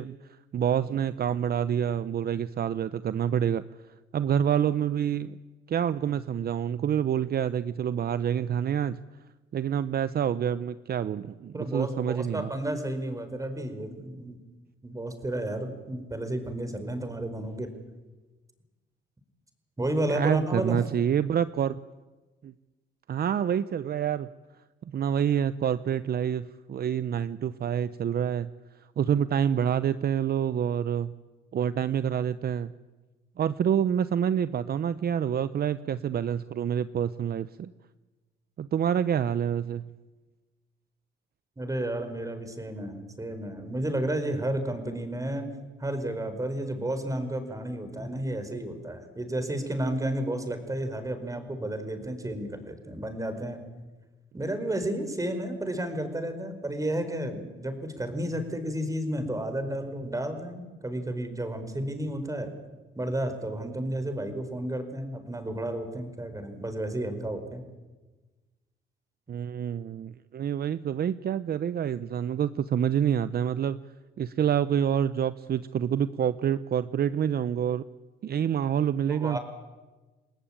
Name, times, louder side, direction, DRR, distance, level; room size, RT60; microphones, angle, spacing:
voice 1, 0.0-3.6 4.1-5.4 5.7-9.0 9.5-12.5 20.1-21.8 22.4-22.5 23.1-24.3 24.9-28.5 29.0-31.1 31.5-32.7 33.4-37.7 38.6-39.9 69.3-73.8 74.2-77.8 78.2-79.4, right 9 dB, 50° right, 14 dB, 0.8 m, -27 dB
voice 2, 11.5-14.4 14.8-17.7 19.8-20.8 41.6-45.5 45.8-53.6 54.3-62.5 62.9-67.6 79.1-79.4, right 1 dB, 15° right, 8 dB, 4.9 m, -32 dB
29.5 x 19.0 x 8.8 m, 1.2 s
cardioid pair, 90°, 20 cm